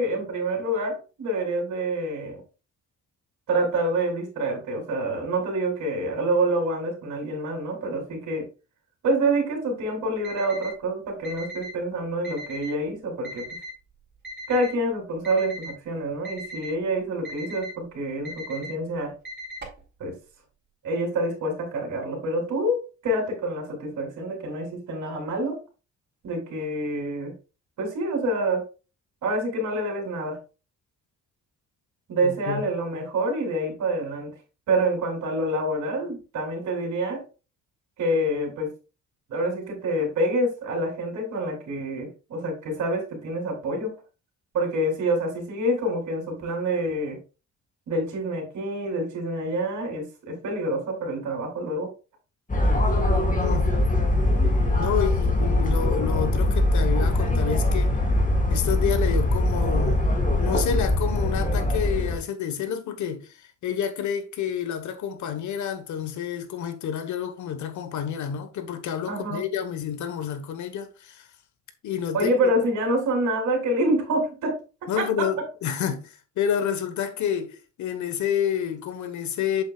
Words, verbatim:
En primer lugar, deberías de tratar de distraerte, o sea, no te digo que luego luego andes con alguien más, ¿no? Pero sí que, pues dediques tu tiempo libre a otras cosas para que no estés pensando en lo que ella hizo, porque pues cada quien es responsable de sus acciones, ¿no? Y si ella hizo lo que hizo es porque en su conciencia, pues, ella está dispuesta a cargarlo, pero tú quédate con la satisfacción de que no hiciste nada malo, de que, pues sí, o sea, ahora sí que no le debes nada. Deséale lo mejor y de ahí para adelante. Pero en cuanto a lo laboral, también te diría que, pues, ahora sí que te pegues a la gente con la que, o sea, que sabes que tienes apoyo. Porque sí, o sea, si sigue como que en su plan de del chisme aquí, del chisme allá, es, es peligroso para el trabajo luego. No, y lo, lo otro que te iba a contar es que estos días le dio como, no sé, le da como un ataque a veces de celos porque ella cree que la otra compañera, entonces como si tuviera yo algo con mi otra compañera, ¿no? Que porque hablo con Ajá. ella, me siento a almorzar con ella y no Oye, te... pero si ya no son nada, ¿qué le importa? No, pero, pero resulta que en ese, como en ese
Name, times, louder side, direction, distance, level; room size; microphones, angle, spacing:
voice 1, 0.0-2.4 3.5-8.5 9.0-13.4 14.5-19.1 20.0-20.1 20.8-22.8 23.0-25.6 26.2-27.3 27.8-28.6 29.2-30.4 32.1-34.3 34.7-37.2 38.0-38.7 39.3-43.9 44.5-47.2 47.9-51.9 69.1-69.4 72.1-75.3, right 1 dB, 70° right, 3.4 m, -27 dB
Alarm, 10.2-10.7 11.2-11.7 12.2-12.7 13.2-13.7 14.2-14.7 15.2-15.7 16.2-16.7 17.2-17.7 18.2-18.7 19.2-19.8, left 1 dB, 35° right, 3.9 m, -37 dB
voice 2, 32.2-32.6 53.4-53.7 54.8-57.9 58.5-60.0 60.4-63.4 63.6-71.3 71.8-72.5 74.9-79.6, left 8 dB, 70° left, 1.4 m, -29 dB
sound 1, 52.5-62.2, left 1 dB, 25° left, 2.5 m, -22 dB
7.7 x 6.7 x 2.4 m
cardioid pair, 90°, 30 cm